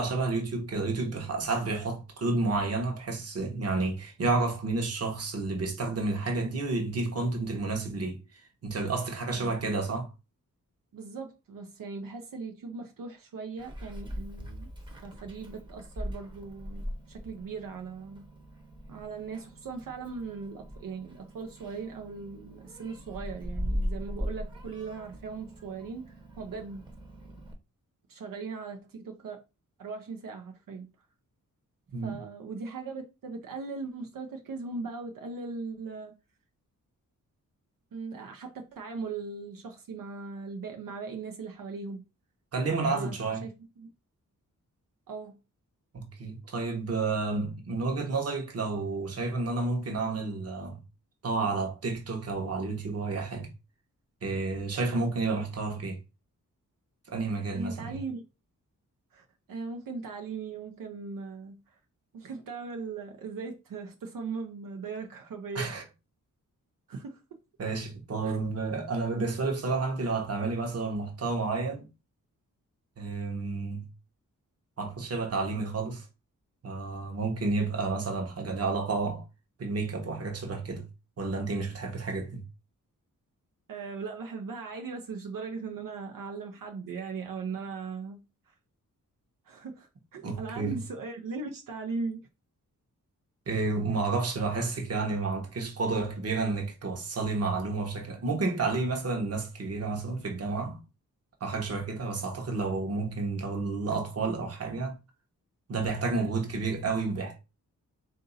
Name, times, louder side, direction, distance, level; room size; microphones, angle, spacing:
voice 1, 0.0-8.2 8.6-10.1 31.9-32.2 42.5-43.5 45.9-50.8 51.2-53.5 54.2-56.0 57.1-58.0 65.5-65.8 67.6-71.9 73.0-73.9 74.8-76.0 76.6-79.2 79.6-80.9 81.2-82.4 90.2-90.8 93.5-100.8 101.4-104.9 105.7-107.4, right 3 dB, 50° right, 1.0 m, -30 dB
voice 2, 10.9-14.7 15.0-16.8 17.1-18.2 18.9-26.9 28.1-29.4 29.8-30.9 32.0-36.1 37.9-42.0 42.9-43.5 43.8-43.9 45.1-45.4 57.5-58.2 59.1-61.7 62.1-65.7 66.9-67.4 68.2-68.4 83.7-88.2 88.5-88.6 89.5-92.3, right 4 dB, 80° right, 0.7 m, -39 dB
Meow, 13.6-27.5, equal, 15° right, 0.8 m, -40 dB
3.9 x 2.6 x 3.9 m
wide cardioid pair, 155°, 33 cm